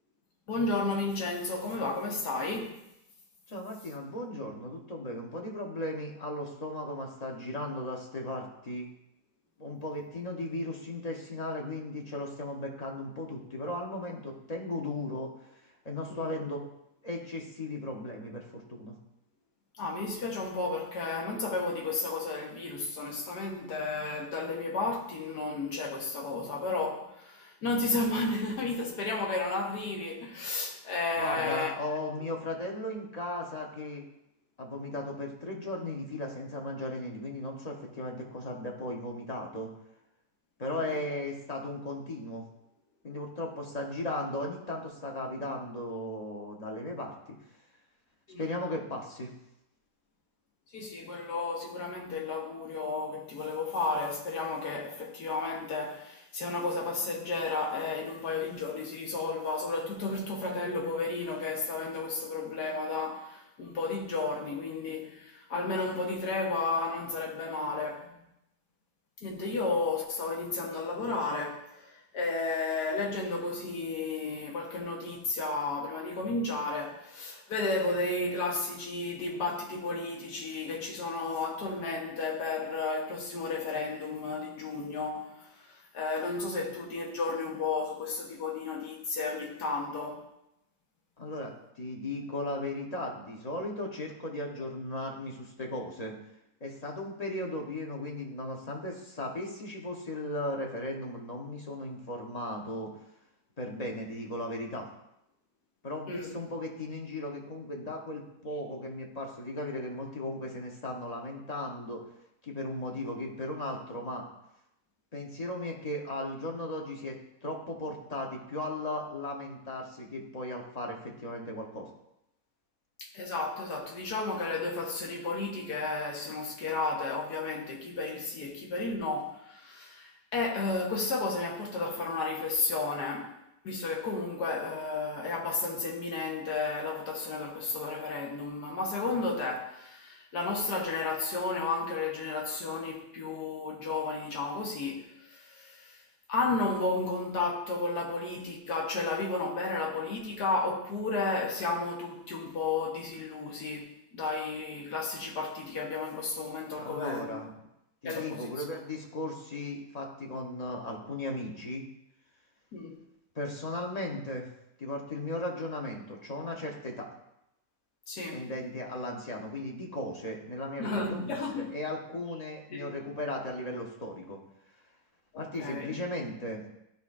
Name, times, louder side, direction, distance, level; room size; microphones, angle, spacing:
voice 1, 0.5-2.8 16.1-16.3 19.8-31.7 40.8-41.0 48.3-48.5 50.7-68.2 69.2-90.3 106.1-106.3 123.0-133.4 133.6-146.0 146.3-157.4 158.0-158.8 162.7-163.0 168.1-168.4 170.8-171.8 172.7-172.9 175.6-176.0, left 3 dB, 85° left, 1.7 m, -33 dB
voice 2, 3.5-8.9 9.6-15.3 15.8-16.6 17.0-18.9 31.2-34.0 34.6-39.7 40.6-42.4 43.0-47.4 48.4-49.3 91.2-96.1 96.6-102.9 103.6-104.9 105.8-112.0 112.4-114.3 115.1-117.1 117.4-121.9 156.7-157.5 158.0-161.8 163.3-164.5 164.8-167.1 168.3-174.4 175.3-176.6, left 1 dB, 30° left, 0.9 m, -36 dB
12.0 x 5.0 x 2.5 m
omnidirectional pair, 1.7 m